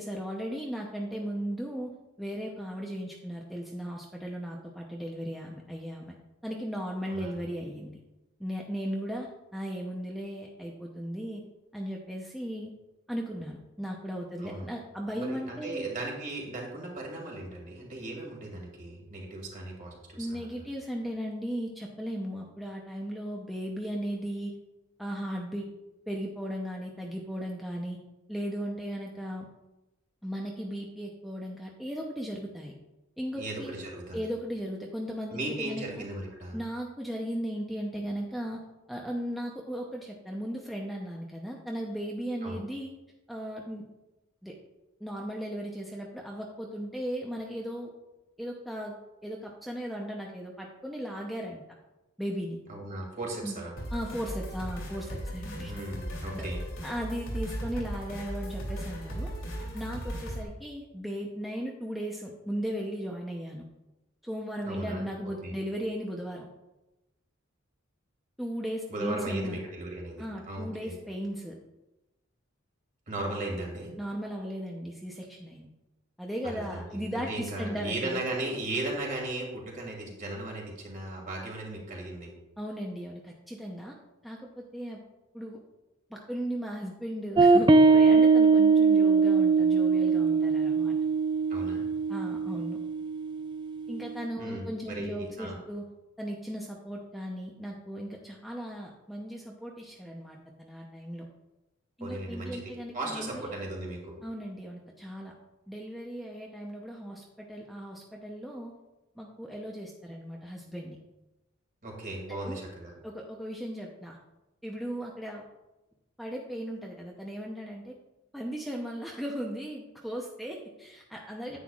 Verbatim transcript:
Sir already నాకంటే ముందు వేరే ఒక ఆవిడ చేయించుకున్నారు తెలిసిన హాస్పిటల్‌లో నాతో పాటు డెలివరీ ఆమె అయ్యే ఆమె. తనకి నార్మల్ డెలివరీ అయ్యింది. నే నేను గూడా ఆ! ఏముందిలే అయిపోతుంది అని జెప్పేసి అనుకున్నాను. నాకు కూడా అవుతదిలే అవును. నా ఆ భయం మరి అంటే అంటే దానికి దానికున్న పరిణామాలేంటండి? అంటే ఏమేమి ఉంటాయి దానికి? నెగెటివ్స్ కానీ, పాజిటివ్స్ కానీ? నెగెటివ్స్ అంటేనండి చెప్పలేము. అప్పుడు ఆ టైంలో బేబీ అనేది ఆహ్, హార్ట్ బీట్ పెరిగిపోవడం గానీ, తగ్గిపోవడం కానీ, లేదు అంటే గనక మనకి బీపీ ఎక్కువవ్వడం కానీ, ఏదో ఒకటి జరుగుతాయి. ఏదో ఇంకొకటి ఒకటి జరుగుతది. ఏదో ఒకటి జరుగుతాయి. కొంతమందికైతే మీకేం గనక జరిగింది మరిక్కడ? నాకు జరిగిందేంటి అంటే గనక ఆహ్, ఆహ్, నాకు ఒకటి చెప్తాను. ముందు ఫ్రెండ్ అన్నాను కదా! తన బేబీ అవును. అనేది ఆహ్, హ్మ్. అదే నార్మల్ డెలివరీ చేసేటప్పుడు అవ్వకపోతుంటే మనకేదో ఏదో క ఏదో కప్సనో ఏదో అంటారు నాకేదో పట్టుకొని లాగారంట బేబీని. అవునా? హ్మ్. ఫోర్సెప్సా? ఆ! ఫోర్సెప్స్. ఆ! ఫోర్సెప్సే అండి. హ్మ్. ఓకే. అది తీసుకొని లాగారు అని చెప్పేసి అన్నారు. నాకొచ్చేసరికి బే నేను రెండు డేస్ ముందే వెళ్లి జాయిన్ అయ్యాను. సోమవారం అవునా? వెళ్ళాను. నాకు బుధ్ ఓకే. డెలివరీ అయింది బుధవారం. రెండు డేస్ పెయిన్స్ బుధవారం అయ్యింది అన్నారు. మీకు డెలివరీ అనేది. ఆ! ఆ! రెండు ఓకే. Days pains. నార్మల్ అయిందా అండి? నార్మల్ అవ్వలేదండి. సి సెక్షన్ అయింది. అదే గదా! పర్లేదండి. ఇదిదా అంటే ఇంకా ట్విస్ట్ అంటారసలు. ఏదన్నా గాని, ఏదన్నా గాని పుట్టుకనేది, జననం అనేది ఇచ్చిన భాగ్యం అనేది మీకు కలిగింది. అవునండి. అవును. ఖచ్చితంగా. కాకపోతే అప్పుడు పక్కనుండి మా హస్బెండ్ ఒరేయ్! అంటే తను కొంచెం జోక్‌గా ఉంటారు. జోవియల్‌గా ఉంటారనమాట. అవునా? ఆ! అవును. ఇంకా తను హ్మ్. కొంచెం మరి జోక్స్ ఆ! ఏస్తూ తనిచ్చిన సపోర్ట్ కానీ, నాకు ఇంకా చాలా మంచి సపోర్ట్ ఇచ్చాడనమాట తను ఆ టైంలో. పోనీలెండి ఇంకోటేంటి మంచిది. అంటే గనక పాజిటివ్ డెలివరీ సపోర్ట్ అనేదుంది మీకు. అవునండి. అవును. చాలా. డెలివరీ అయ్యే టైంలో గూడా హాస్పిటల్ ఆ హాస్పిటల్‌లో మాకు ఎలో చేస్తారనమాట హస్బెండ్‌ని. ఓకే. బావుంది హ్మ్. చక్కగా. ఒక ఒక విషయం చెప్తా. ఇప్పుడు అక్కడ పడే పెయిన్ ఉంటది కదా! తనేమంటాడంటే, "పంది చర్మంలాగా ఉంది కోస్తే" అ అందరికి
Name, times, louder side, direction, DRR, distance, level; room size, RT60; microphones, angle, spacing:
voice 1, 0.0-1.9 2.2-6.1 6.4-8.0 8.4-11.4 11.7-12.7 13.1-15.9 20.2-24.5 25.0-25.7 26.1-28.0 28.3-29.4 30.2-32.7 33.2-33.7 34.1-36.1 36.5-38.6 38.9-42.9 43.3-43.8 44.4-44.5 45.0-47.9 48.4-49.0 49.2-51.6 52.2-52.6 53.4-53.6 53.9-55.7 56.3-56.4 56.8-59.3 59.7-63.6 64.2-66.5 68.4-69.6 70.2-71.5 74.0-75.7 76.2-78.2 82.6-84.0 84.2-85.0 85.3-85.6 86.1-90.9 92.1-92.8 93.9-95.8 96.2-101.3 102.0-103.4 104.2-105.3 105.7-108.7 109.2-111.0 112.4-112.6 113.0-114.2 114.6-115.4 116.2-117.9 118.3-121.6, equal, ahead, -2 dB, 0.7 m, -36 dB
voice 2, 15.1-20.5 33.4-34.3 35.3-36.6 42.4-42.6 52.7-53.7 55.6-56.6 64.6-65.0 65.4-65.5 68.9-71.0 73.1-73.9 76.4-82.3 91.5-91.9 94.4-95.6 102.0-104.1 111.8-112.9, right 2 dB, 40° right, -1 dB, 2.5 m, -37 dB
sound 1, 53.8-60.4, equal, 70° left, 2.6 m, -37 dB
sound 2, 87.4-94.3, right 4 dB, 25° right, 0.3 m, -22 dB
9.8 x 9.0 x 2.4 m, 1.0 s
head